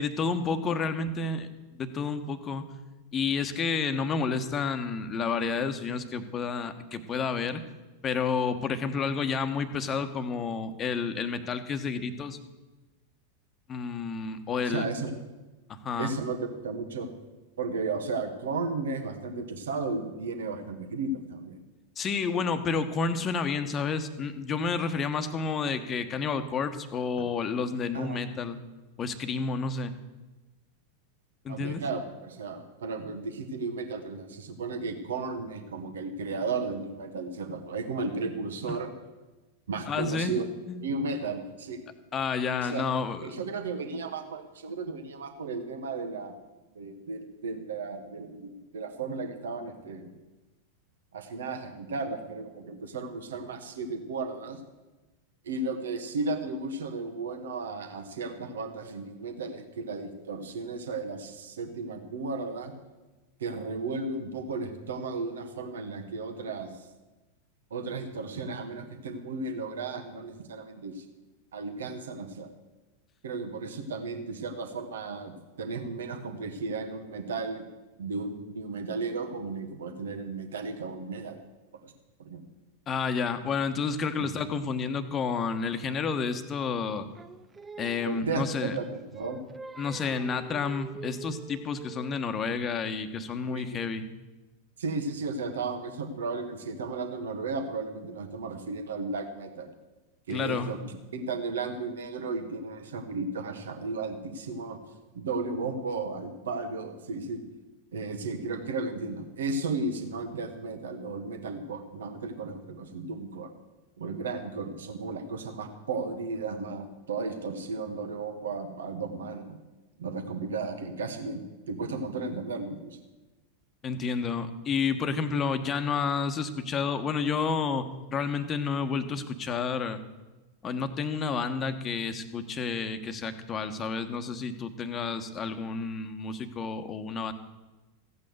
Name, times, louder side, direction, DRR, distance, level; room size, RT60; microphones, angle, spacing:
voice 1, 0.0-2.6 3.1-7.6 8.0-12.4 13.7-14.9 15.7-16.1 22.0-28.6 29.0-29.9 31.4-31.8 38.7-38.8 39.9-40.3 40.7-40.9 42.1-43.3 82.9-87.1 87.8-88.7 89.8-94.1 100.3-100.7 123.8-130.0 130.6-137.3, left 5 dB, 25° left, 9 dB, 1.2 m, -30 dB
voice 2, 14.6-15.1 16.0-17.1 17.6-21.6 27.9-28.2 31.5-38.9 39.7-40.5 40.8-41.8 42.6-42.8 43.2-46.4 46.7-50.1 51.1-54.6 55.4-62.7 63.4-66.9 67.7-71.0 71.5-72.5 73.2-77.6 78.0-81.4 81.8-81.9 82.2-82.4 84.2-84.3 88.0-88.8 89.1-89.4 93.5-93.7 94.8-99.7 100.3-104.8 105.1-107.4 107.9-113.5 114.0-119.6 120.0-121.4 121.7-123.0, right 3 dB, 65° right, 7 dB, 1.6 m, -34 dB
Singing, 87.1-92.3, right 4 dB, 15° right, 0.6 m, -44 dB
15.5 x 8.6 x 7.9 m, 1.1 s
figure-of-eight pair, 90°, 0 cm